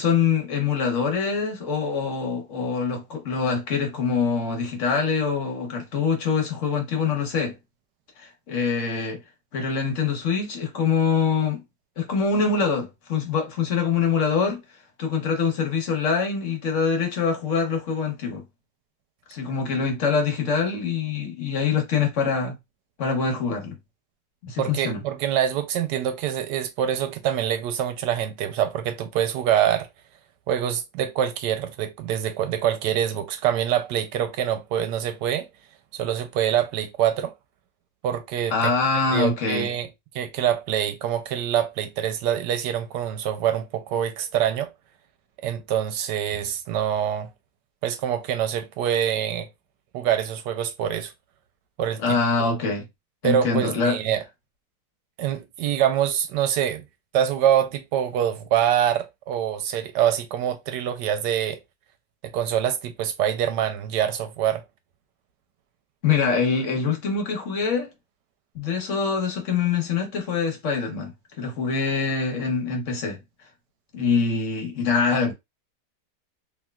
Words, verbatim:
¿Son emuladores o, o- o los, co- los adquieres como digitales o, o cartuchos? Esos juegos antiguos no lo sé. Eh, pero la Nintendo Switch es como, es como un emulador. Fun- va- funciona como un emulador. Tú contratas un servicio online y te da derecho a jugar los juegos antiguos. Así como que lo instalas digital y, y ahí los tienes para, para poder jugarlo. Así Porque, funciona. porque en la Xbox entiendo que es, es por eso que también le gusta mucho a la gente, o sea, porque tú puedes jugar juegos de cualquier, de- desde cua- de cualquier Xbox. Cambio en la Play creo que no puede, no se puede, solo se puede la Play cuatro porque tengo Ah, entendido ok. que, que, que la Play, como que la Play tres la, la hicieron con un software un poco extraño, entonces no, pues como que no se puede jugar esos juegos por eso, por el tipo. Ah, ok. Pero Entiendo. pues ni La, idea. En- y digamos, no sé, ¿te has jugado tipo God of War o, seri- o así como trilogías de, de consolas tipo Spider-Man, Gears of War? mira, el, el último que jugué de eso, de eso que me mencionaste fue Spider-Man, que lo jugué en, en P C. Y, y nada,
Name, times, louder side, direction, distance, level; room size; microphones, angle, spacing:
voice 1, 0.0-7.5 8.2-9.2 9.5-11.6 12.0-14.6 15.0-18.4 19.3-22.5 23.0-23.8 24.5-25.0 38.5-39.7 52.0-52.9 53.2-54.0 66.0-67.9 68.5-71.1 71.4-73.2 73.9-75.3, left 5 dB, 50° left, 1.1 m, -24 dB
voice 2, 24.6-29.9 30.5-35.5 35.9-37.3 38.0-38.7 39.1-39.9 40.1-44.7 45.4-47.3 47.8-49.5 49.9-51.1 51.8-52.2 53.2-54.2 55.2-56.8 57.1-61.6 62.2-64.6, right 10 dB, 90° right, 1.2 m, -25 dB
3.5 x 2.7 x 2.3 m
omnidirectional pair, 1.8 m